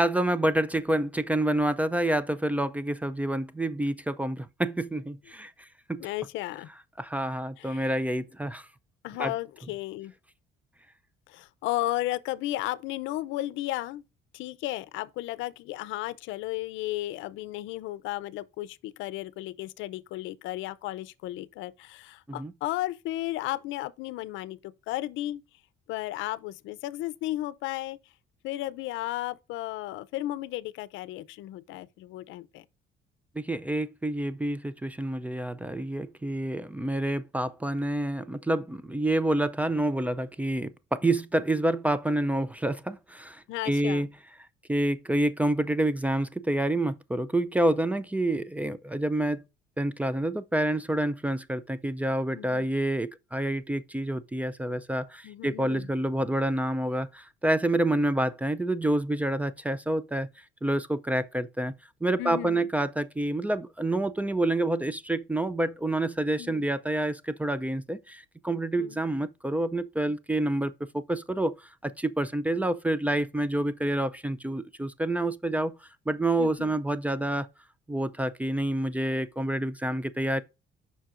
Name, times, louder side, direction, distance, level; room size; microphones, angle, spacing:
voice 1, 0.0-6.1 7.0-8.7 9.2-9.3 22.3-22.5 33.4-44.1 44.7-49.4 49.8-60.3 60.6-61.7 62.0-75.7 76.1-77.5 77.9-80.4, right 1 dB, 5° right, 0.4 m, -28 dB
voice 2, 6.0-6.7 7.6-7.9 9.0-10.1 11.3-14.0 14.3-25.4 25.9-28.0 28.4-32.6 43.5-44.1 52.3-52.6 55.2-55.9 62.2-62.7 66.4-66.6 68.8-69.0 76.4-76.7, left 16 dB, 85° left, 0.5 m, -34 dB
7.3 x 5.6 x 2.5 m
cardioid pair, 125°, 19 cm